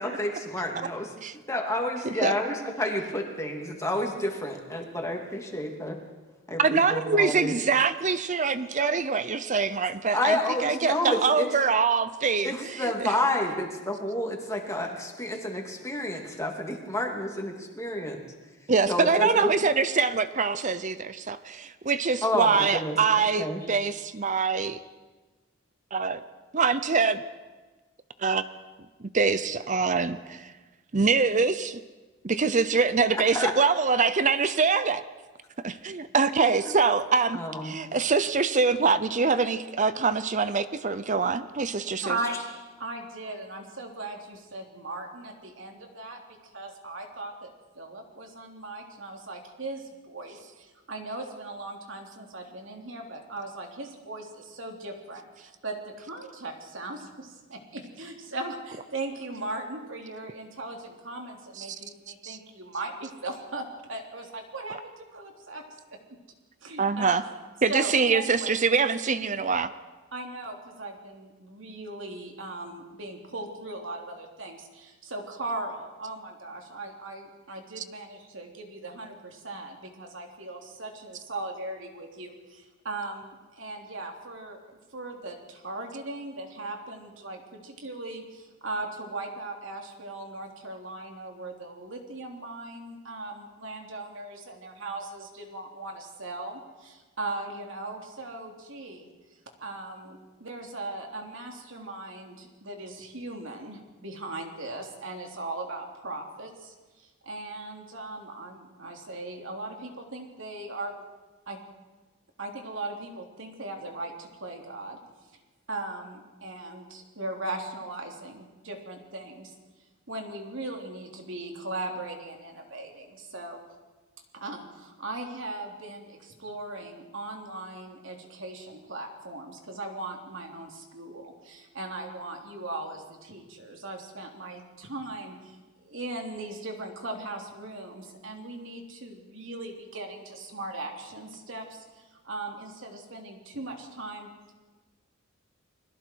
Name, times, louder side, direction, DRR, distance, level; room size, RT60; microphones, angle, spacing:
voice 1, 0.0-1.1 1.5-6.0 6.5-7.5 8.8-9.0 10.1-11.5 12.4-18.2 18.9-19.5 22.2-23.0 23.4-23.6 33.1-33.5 37.3-37.8, left 1 dB, 15° left, 1 dB, 2.8 m, -30 dB
voice 2, 2.0-2.4 6.6-13.1 18.7-24.8 25.9-26.2 26.5-27.2 28.2-28.4 29.0-30.5 30.9-31.8 32.2-35.0 35.6-42.2 61.6-61.7 62.2-62.4 66.8-67.2 67.6-69.7 77.8-77.9, right 5 dB, 35° right, 13 dB, 0.7 m, -24 dB
voice 3, 42.0-42.4 42.8-46.2 46.5-47.5 47.7-65.6 66.6-67.3 67.7-68.5 70.1-99.1 99.6-111.0 111.5-111.6 112.4-115.0 115.7-119.5 120.1-123.6 124.3-144.3, right 2 dB, 65° right, 2 dB, 3.3 m, -38 dB
29.5 x 22.0 x 4.6 m, 1.3 s
head